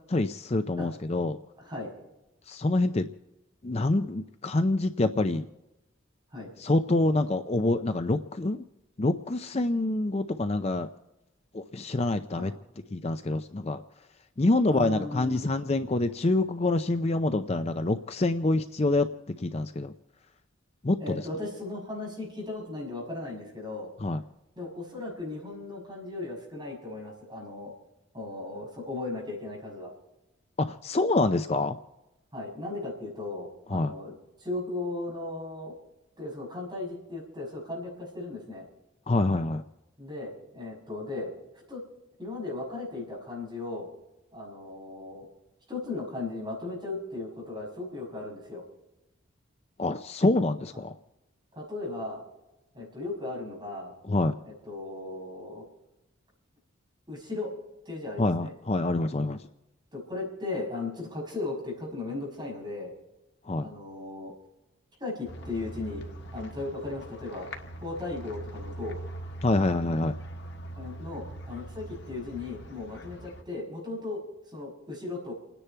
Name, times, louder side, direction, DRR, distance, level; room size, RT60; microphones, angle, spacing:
voice 1, 0.1-1.4 2.5-3.1 3.6-5.4 6.6-8.6 9.0-10.9 11.5-12.5 12.9-13.8 14.4-19.1 19.4-19.9 20.8-21.1 24.0-24.2 30.6-31.8 33.7-33.9 39.1-39.6 49.8-50.9 54.1-54.4 58.2-59.4 63.5-63.7 69.4-70.1, left 2 dB, 30° left, 9 dB, 0.5 m, -26 dB
voice 2, 1.6-1.9 6.3-6.5 12.3-12.6 14.7-15.5 21.0-23.9 24.6-27.7 28.1-29.9 32.3-34.1 34.4-35.8 36.2-38.6 40.0-41.3 41.7-41.8 42.2-43.9 44.3-45.3 45.7-48.6 50.7-50.8 51.5-52.2 52.7-53.9 54.4-55.6 57.1-57.5 57.9-58.5 59.9-62.9 63.6-64.3 65.0-66.0 66.3-67.5 67.8-69.0 70.8-74.2 74.5-75.3, left 2 dB, 20° right, -3 dB, 6.1 m, -36 dB
sound 1, 65.3-73.4, right 1 dB, 55° left, 1.5 m, -42 dB
30.0 x 10.0 x 4.5 m, 0.97 s
head